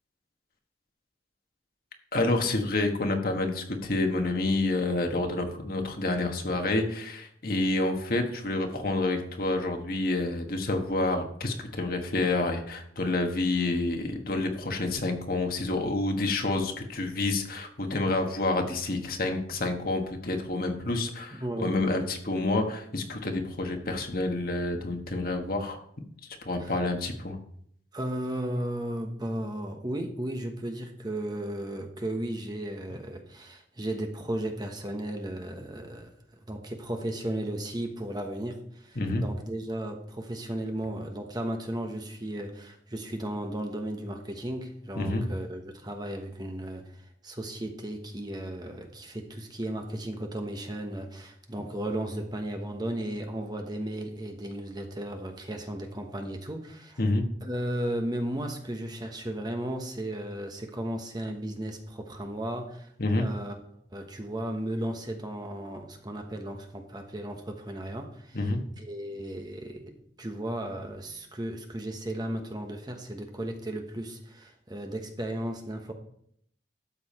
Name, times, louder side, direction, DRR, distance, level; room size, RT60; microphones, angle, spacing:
voice 1, 2.1-25.8 26.4-27.4 39.0-39.2 45.0-45.2 57.0-57.3 63.0-63.3 68.3-68.6, left 2 dB, 55° left, 4 dB, 1.4 m, -28 dB
voice 2, 21.3-21.7 26.6-26.7 27.9-57.0 57.4-63.6 63.9-68.4 68.8-75.9, right 1 dB, 25° right, 4 dB, 1.2 m, -35 dB
12.5 x 7.2 x 4.3 m, 0.67 s
head